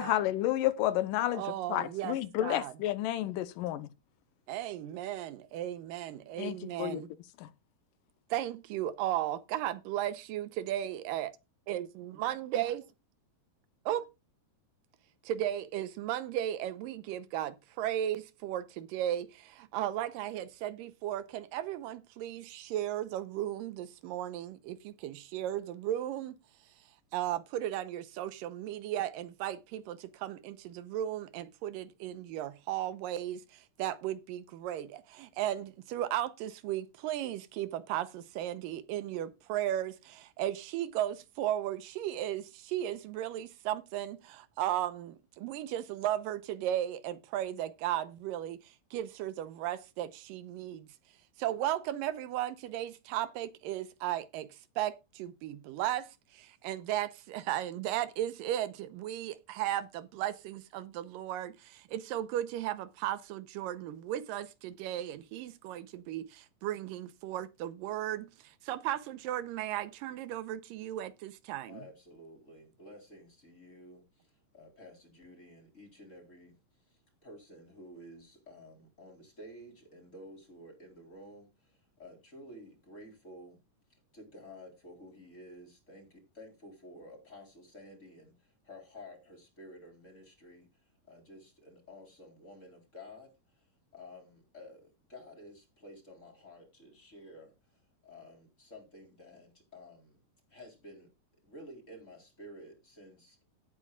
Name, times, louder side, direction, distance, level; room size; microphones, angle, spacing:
voice 1, 0.0-1.4 1.7-3.9 6.4-7.0 7.4-7.5, left 13 dB, 85° left, 2.4 m, -31 dB
voice 2, 1.3-2.7 4.5-7.1 8.3-11.3 11.7-11.9 12.2-12.8 13.9-14.1 15.2-26.4 27.1-48.6 48.9-50.9 51.4-54.5 54.8-68.3 68.6-71.8, right 12 dB, 85° right, 2.5 m, -35 dB
voice 3, 71.7-76.6 76.9-83.6 83.9-90.7 91.1-93.3 93.9-97.5 98.0-100.2 100.5-101.1 101.4-103.4, left 1 dB, 20° left, 4.2 m, -52 dB
17.0 x 9.0 x 2.4 m
omnidirectional pair, 3.8 m